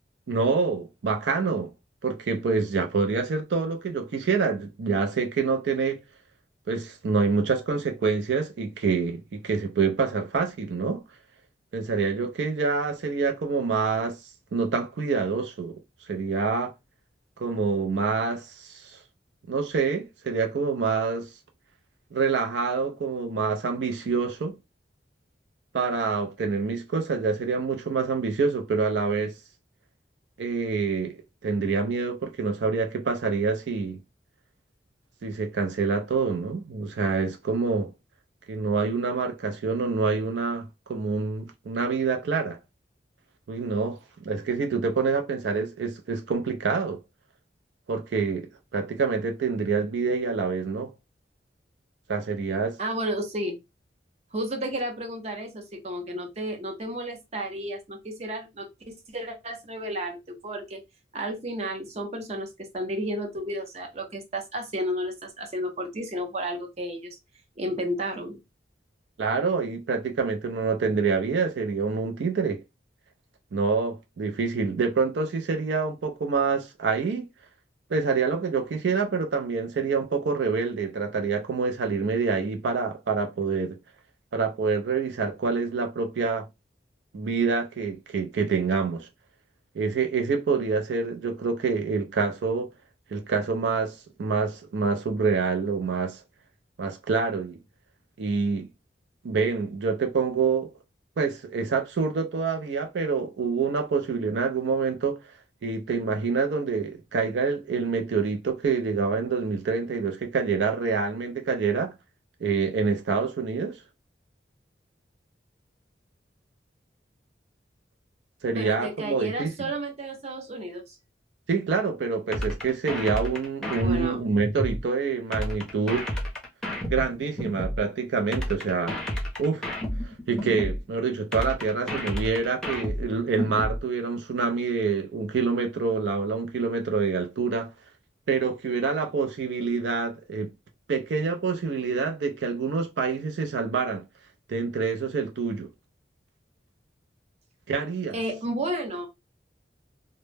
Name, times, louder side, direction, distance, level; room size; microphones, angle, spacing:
voice 1, 0.3-1.7 2.0-6.0 6.7-11.0 11.7-14.2 14.5-15.8 16.1-16.7 17.4-19.0 19.5-21.3 22.1-24.6 25.7-29.3 30.4-34.0 35.2-37.9 38.5-42.6 43.5-47.0 47.9-50.9 52.1-52.8 69.2-72.6 73.5-77.2 77.9-83.8 84.3-86.5 87.1-89.1 89.7-92.7 93.1-96.2 96.8-97.6 98.2-98.7 99.2-100.7 101.2-105.2 105.6-111.9 112.4-113.8 118.4-119.5 121.5-126.1 126.9-129.0 129.4-129.6 130.0-137.7 138.3-140.5 140.9-144.0 144.5-145.7 147.7-148.2, right 4 dB, 80° right, 0.4 m, -26 dB
voice 2, 52.8-53.6 54.3-60.8 61.1-67.2 67.6-68.4 118.6-120.9 123.7-124.2 148.1-149.1, right 1 dB, 35° right, 0.6 m, -32 dB
sound 1, 122.3-124.8 125.3-127.8 128.3-130.8 131.3-133.8, equal, 5° left, 0.6 m, -30 dB
2.1 x 2.0 x 3.2 m
head